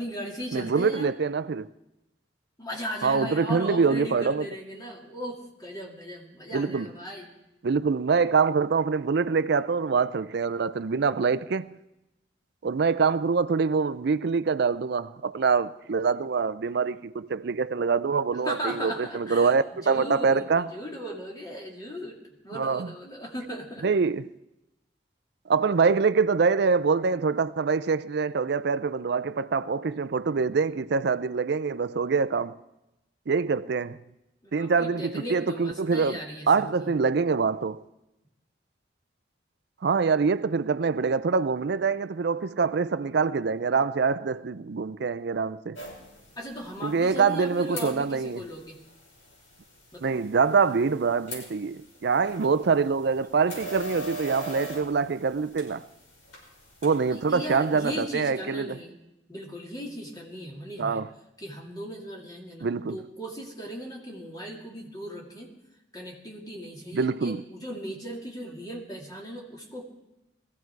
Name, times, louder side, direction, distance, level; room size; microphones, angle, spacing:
voice 1, 0.0-1.1 2.6-7.3 18.4-22.2 22.4-23.9 34.4-36.9 46.4-48.8 49.9-50.2 56.9-58.9 59.3-61.0 61.4-65.5 65.9-69.8, equal, 20° left, 2.7 m, -37 dB
voice 2, 0.5-1.7 3.0-4.5 6.5-6.9 7.6-11.7 12.6-20.7 22.5-22.9 23.8-24.3 25.5-32.6 33.3-34.0 34.5-37.8 39.8-45.8 46.8-48.4 50.0-55.9 56.8-58.8 60.8-61.1 62.6-63.0 66.9-67.4, right 5 dB, 60° right, 0.4 m, -25 dB
sound 1, 45.7-57.9, equal, 90° left, 5.7 m, -43 dB
20.0 x 15.0 x 4.7 m
head